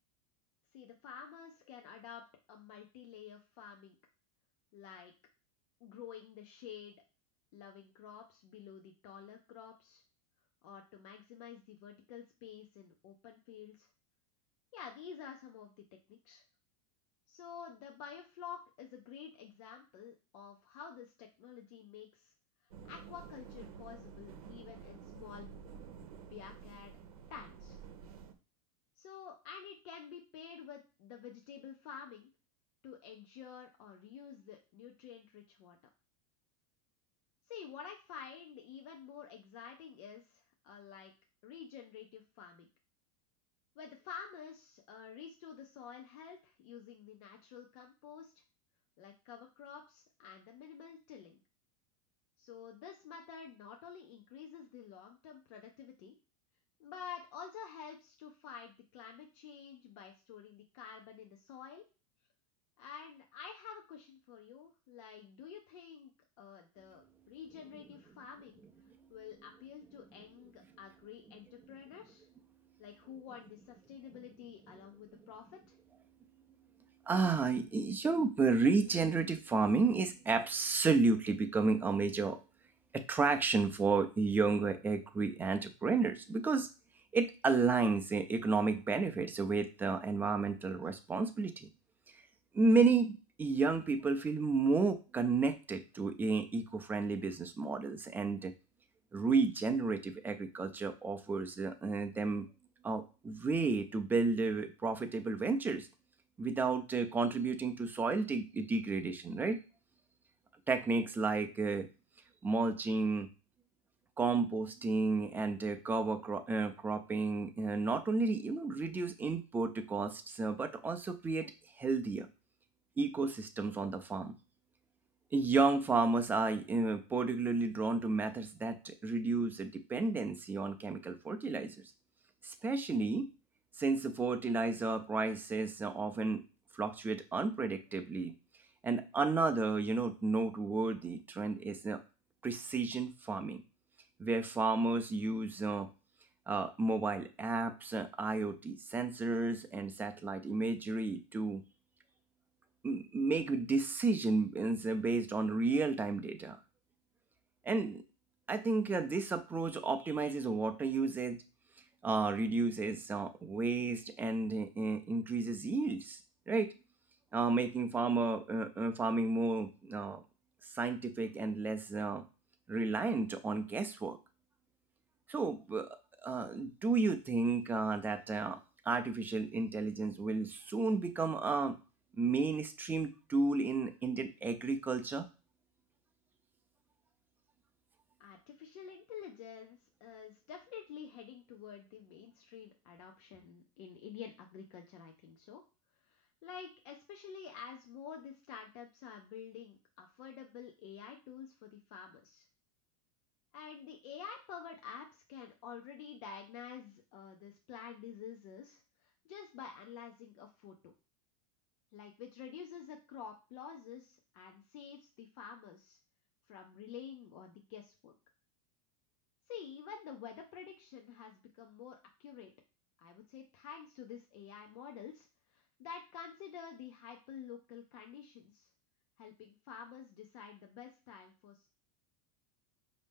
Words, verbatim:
See, the farmers can adopt a multi layer farming like growing the shade loving crops below the taller crops or to maximize the vertical space in open fields. Yeah, these are some of the techniques. So, the biofloc is a great example of how this technology makes aquaculture possible even in small backyard tanks. So, and it can be paired with the vegetable farming to ensure or reuse the nutrient rich water. See, what I find even more exciting is uh, like regenerative farming, where the farmers uh, restore the soil health using the natural compost like cover crops and the minimal tilling. So, this method not only increases the long term productivity but also helps to fight the climate change by storing the carbon in the soil. And I have a question for you. Like, do you think uh, the regenerative farming will appeal to young agri entrepreneurs, like who want the sustainability along with the profit? Ah, you know, regenerative farming is absolutely becoming a major attraction for younger agri entrepreneurs because it aligns uh, economic benefits with uh, environmental responsibility. Many young people feel more connected to e- eco-friendly business models, and regenerative agriculture offers uh, them a way to build uh, profitable ventures without uh, contributing to soil de- degradation, right? Techniques like uh, mulching, composting, and uh, cover cro- uh, cropping uh, not only you know reduce input costs uh, but also create healthier ecosystems on the farm. Young farmers are uh, particularly drawn to methods that reduce the dependency on chemical fertilizers, especially since the fertilizer prices often fluctuate unpredictably. And another, you know, noteworthy trend is uh, precision farming, where farmers use uh, uh, mobile apps, uh, IoT sensors, and satellite imagery to m- make decisions based on real time data. And I think uh, this approach optimizes water usage, uh, reduces uh, waste, and uh, increases yields, right? Uh, making farmer uh, uh, farming more uh, scientific and less uh, reliant on guesswork. So, uh, uh, do you think uh, that uh, artificial intelligence will soon become a mainstream tool in Indian agriculture? Artificial intelligence is definitely heading toward the mainstream adoption in Indian agriculture, I think so. Like, especially as more the startups are building affordable A I tools for the farmers. And the A I powered apps can already diagnose uh, this plant diseases just by analyzing a photo, like which reduces the crop losses and saves the farmers from relying on the guesswork. See, even the weather prediction has become more accurate. I would say thanks to these A I models that consider the hyperlocal conditions, helping farmers decide the best time for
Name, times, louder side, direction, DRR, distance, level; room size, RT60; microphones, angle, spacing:
voice 1, 0.7-2.2 2.5-4.0 4.7-5.1 5.8-6.9 7.5-10.0 10.6-13.9 14.7-15.8 16.1-16.4 17.3-22.3 22.8-25.6 26.0-26.9 27.3-27.8 29.0-32.3 32.8-35.8 37.5-41.1 41.4-42.7 43.8-48.4 49.0-51.4 52.4-56.2 56.8-61.8 62.8-66.1 66.4-68.6 69.1-72.3 72.8-75.8 188.2-195.6 196.0-202.5 203.5-210.9 211.9-216.0 216.5-218.1 219.5-222.5 223.0-228.7 229.2-231.7, left 8 dB, 60° left, 3 dB, 0.7 m, -50 dB
sound 1, 22.7-28.3, right 7 dB, 90° right, 0.7 m, -51 dB
voice 2, 77.1-82.4 82.9-86.7 87.1-91.7 92.5-98.5 99.1-102.5 102.8-105.9 106.4-109.6 110.7-111.9 112.4-113.3 114.2-121.5 121.8-122.3 123.0-124.3 125.3-131.8 132.4-133.3 133.8-136.4 136.7-138.3 138.8-142.0 142.4-143.6 144.2-145.9 146.5-151.6 152.8-156.6 157.6-158.0 158.5-161.4 162.0-166.2 166.5-166.7 167.3-170.2 170.7-172.2 172.7-174.2 175.3-178.6 178.9-181.8 182.2-185.3, right 3 dB, 10° right, 7 dB, 0.4 m, -32 dB
5.1 x 2.8 x 3.5 m, 0.32 s
supercardioid pair, 140°, 18 cm